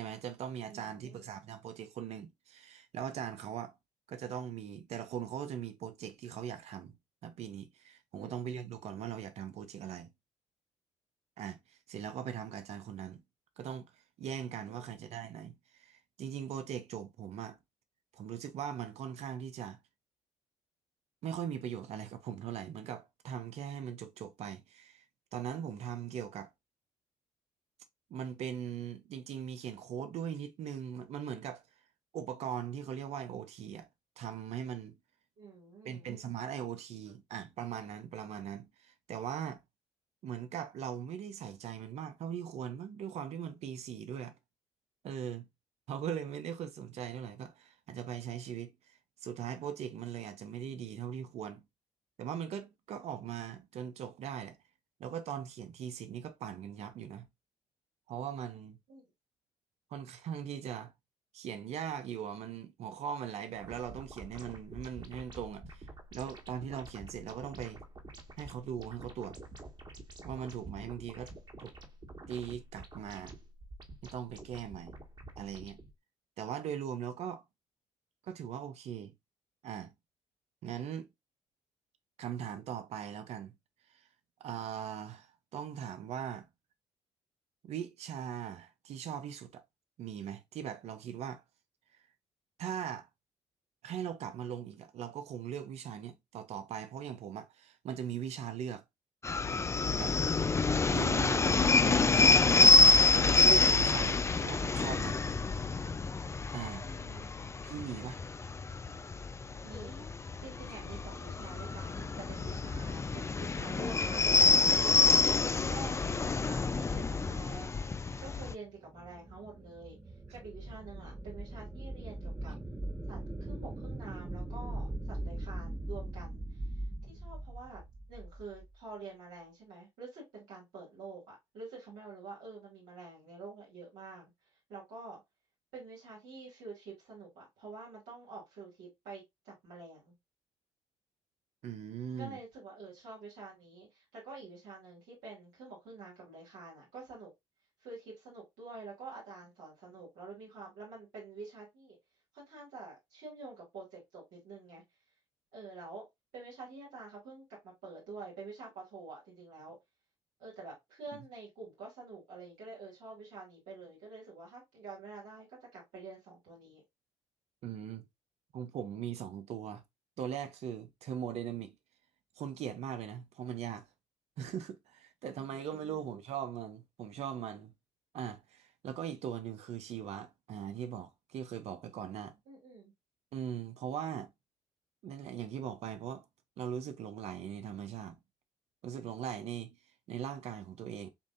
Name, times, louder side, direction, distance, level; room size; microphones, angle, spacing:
voice 1, 0.0-3.7 4.1-6.9 7.2-10.1 11.4-13.2 13.6-13.9 14.2-17.6 18.1-19.8 21.2-25.0 25.3-26.5 28.1-31.6 32.1-33.9 34.2-34.9 35.8-39.6 40.2-44.3 45.0-45.5 45.9-51.6 52.2-54.6 55.0-57.3 58.1-58.8 59.9-60.9 61.3-67.8 68.4-69.4 70.2-71.3 71.6-71.7 72.3-73.4 74.0-75.0 75.4-75.8 76.4-77.4 78.2-79.1 79.6-79.9 80.6-81.1 82.2-83.5 83.9-84.0 84.4-86.5 87.6-89.6 90.0-91.4 92.6-93.1 93.8-98.8 100.0-100.2 100.9-105.2 106.5-106.8 107.6-108.2 141.6-142.4 167.6-168.0 168.5-169.8 170.2-171.8 172.4-173.9 174.4-177.7 178.1-182.4 183.3-184.3 185.0-186.2 186.6-188.2 188.8-189.8 190.1-191.1, right 9 dB, 70° right, 0.7 m, -40 dB
voice 2, 0.7-1.3 8.1-8.4 14.7-14.9 35.4-36.1 58.9-59.0 106.8-107.3 109.6-110.1 110.4-117.8 118.2-120.0 120.3-122.5 123.1-127.8 128.1-134.3 134.7-135.2 135.7-140.1 142.2-147.3 147.8-152.0 152.3-154.8 155.5-156.1 156.3-159.8 160.4-166.8 175.4-176.1 182.5-182.9, right 3 dB, 90° right, 2.5 m, -48 dB
sound 1, 63.5-75.9, right 2 dB, 40° right, 1.7 m, -49 dB
cyclone coneyisland, 99.2-118.5, left 4 dB, 25° left, 0.4 m, -27 dB
sound 2, 118.6-128.7, right 1 dB, 15° right, 0.6 m, -40 dB
6.9 x 2.6 x 2.5 m
supercardioid pair, 60°, 11 cm